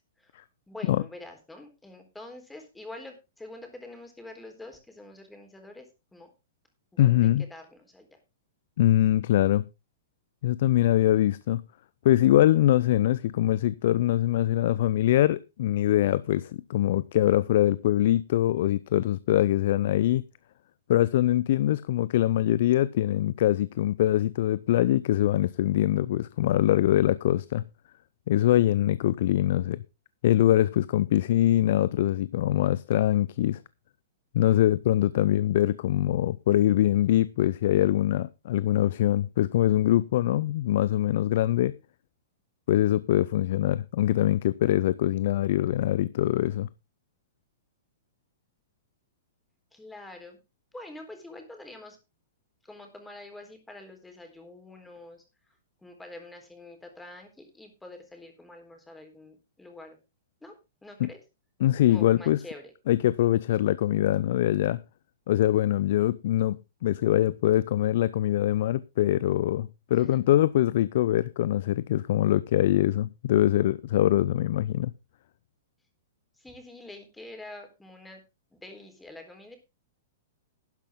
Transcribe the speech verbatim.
Bueno, No, verás, ¿no? Entonces, igual lo segundo que tenemos que ver los dos, que somos organizadores, como dónde ujú, quedarnos allá. mm, claro, eso también había visto. Pues igual, no sé, ¿no? Es que como el sector no se me hace nada familiar, ni idea, pues, como que habrá fuera del pueblito o si todos los hospedajes serán ahí. Pero hasta donde entiendo es como que la mayoría tienen casi que un pedacito de playa y que se van extendiendo, pues, como a lo largo de la costa. Eso hay en Necoclí, no sé. Hay lugares, pues, con piscina, otros así como más tranquis. No sé, de pronto también ver como por Airbnb, pues si hay alguna, alguna opción, pues como es un grupo, ¿no? Más o menos grande, pues eso puede funcionar, aunque también qué pereza cocinar y ordenar y todo eso. Claro. Bueno, pues igual podríamos como tomar algo así para los desayunos, como para una cenita tranqui y poder salir como a almorzar a algún lugar. ¿No? ¿No crees? Mm, sí, Como igual más pues chévere. hay que aprovechar la comida, ¿no? De allá. O sea, bueno, yo no es que vaya a poder comer la comida de mar, pero, pero con todo pues rico ver, conocer qué es como lo que hay y eso. Debe ser sabroso, me imagino. Sí, sí, leí que era como una delicia la comida.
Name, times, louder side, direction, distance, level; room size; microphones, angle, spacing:
voice 1, 0.7-6.3 6.9-8.2 49.7-50.4 50.7-52.0 52.6-55.2 55.8-60.0 60.4-60.6 60.8-61.2 61.9-62.7 70.0-70.2 76.3-78.2 78.5-79.6, left 2 dB, 5° left, 3.9 m, -46 dB
voice 2, 7.0-7.4 8.8-9.7 10.4-11.6 12.0-20.2 20.9-27.6 28.3-29.8 30.2-33.6 34.3-41.7 42.7-46.7 61.0-61.1 61.6-62.4 62.9-64.8 65.3-74.9, left 13 dB, 60° left, 0.6 m, -23 dB
12.0 x 10.0 x 3.7 m
hypercardioid pair, 115°, 0 cm